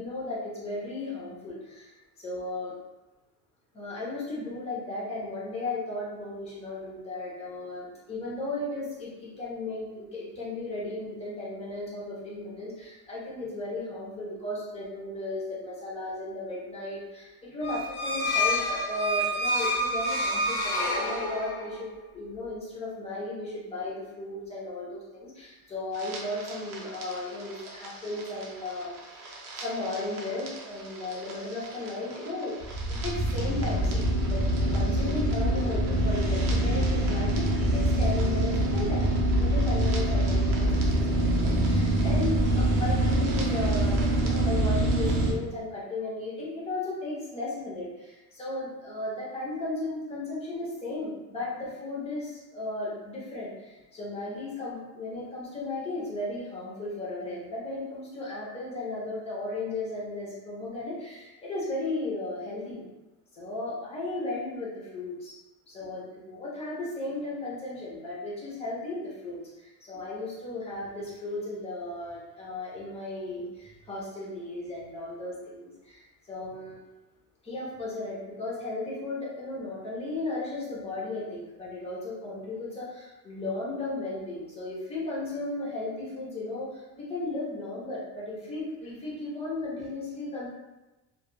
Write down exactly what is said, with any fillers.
know that it's very harmful. So uh, I used to do like that, and one day I thought, no, we should not do that. Uh, even though it is, it, it can make, it can be ready within ten minutes or fifteen minutes. I think it's very harmful because the noodles, the masalas in the midnight, it will affect our health. Uh, you know, it is very harmful for us. And I thought we should, you know, instead of Maggi, we should buy the fruits and all those things. So I bought some, uh, you know, these apples and uh, some oranges, and uh, in the middle of the night, you know, it takes same time. See, when consuming something like for a vegetarian is Maggi, it takes ten minutes to that. Within ten minutes, I can make it. And uh, by cooking, uh, you know, by washing those fruits and cutting and eating, it also takes less minute. So uh, the time consum- consumption is same, but the food is uh, different. So Maggi is com- when it comes to Maggi, it's very harmful for our health. But when it comes to apples and other the oranges and this pomegranate, it is very uh, healthy. So I went with the fruits. So both have the same time consumption, but which is healthy? The fruits. So I used to have this fruits in the uh, in my hostel days and all those things. So um, yeah, of course, you're right. Because healthy food, you know, not only nourishes the body, I think, but it also contributes a long-term well-being. So if we consume healthy foods, you know, we can live longer. But if we if we keep on continuously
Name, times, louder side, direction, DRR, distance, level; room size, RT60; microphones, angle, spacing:
voice 1, 0.0-2.7 3.7-32.6 32.8-62.9 63.3-65.4 65.7-76.8 77.4-90.5, left 2 dB, 15° left, -6 dB, 0.4 m, -35 dB
sound 1, 17.6-21.8, left 1 dB, 75° left, 0.8 m, -28 dB
sound 2, 25.9-45.3, right 1 dB, 45° right, 0.5 m, -26 dB
2.1 x 2.0 x 3.0 m, 1.0 s
cardioid pair, 170°, 46 cm